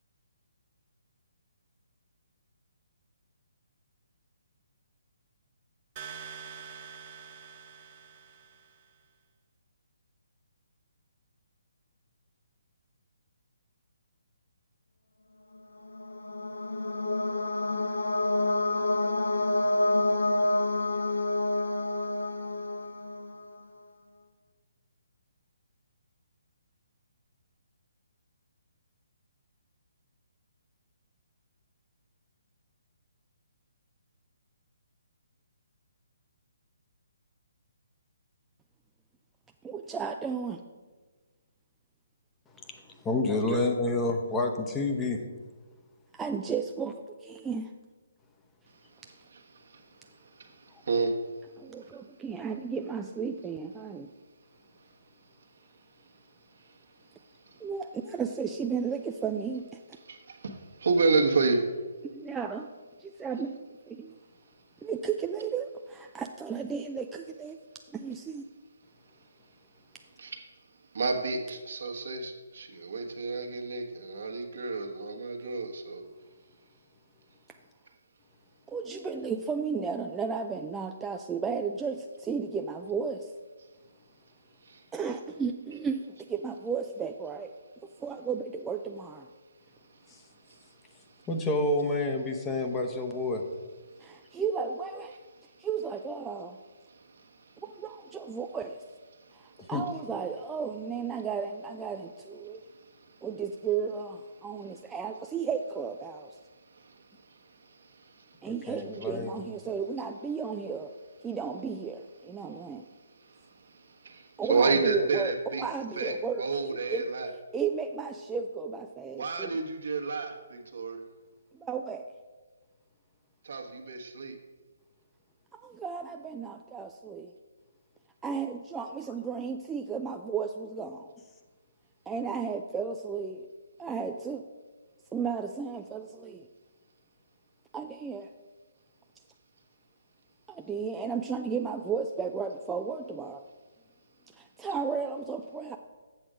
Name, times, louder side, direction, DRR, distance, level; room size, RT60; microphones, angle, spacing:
sound 1, 6.0-8.9, right 7 dB, 35° right, 1.1 m, -45 dB
sound 2, 15.8-23.6, left 2 dB, 85° left, 0.7 m, -28 dB
voice 1, 39.6-40.6 43.3-43.6 45.0-45.1 46.1-47.7 51.6-54.1 57.6-60.0 62.0-62.7 63.0-64.2 64.8-67.6 67.9-68.5 78.7-83.3 84.9-87.5 88.0-89.3 94.0-95.2 95.6-96.6 97.6-98.8 99.3-102.6 103.2-106.3 108.4-110.9 111.2-112.8 114.4-117.0 117.5-119.6 121.5-122.0 125.5-127.3 128.2-131.1 132.1-133.4 133.8-134.4 135.1-136.5 137.7-138.3 140.5-143.5 144.3-145.8, right 6 dB, 10° right, 4 dB, 0.3 m, -34 dB
voice 2, 43.0-45.2 90.1-90.2 91.3-93.4 99.7-99.9 108.4-109.3, left 2 dB, 15° left, 3 dB, 0.8 m, -29 dB
voice 3, 60.8-61.6 70.2-70.4 70.9-76.0 114.5-115.6 116.0-117.3 119.2-121.0 123.4-124.3, right 4 dB, 65° right, 3 dB, 1.2 m, -29 dB
7.8 x 6.2 x 5.0 m, 1.3 s
hypercardioid pair, 145°, 0 cm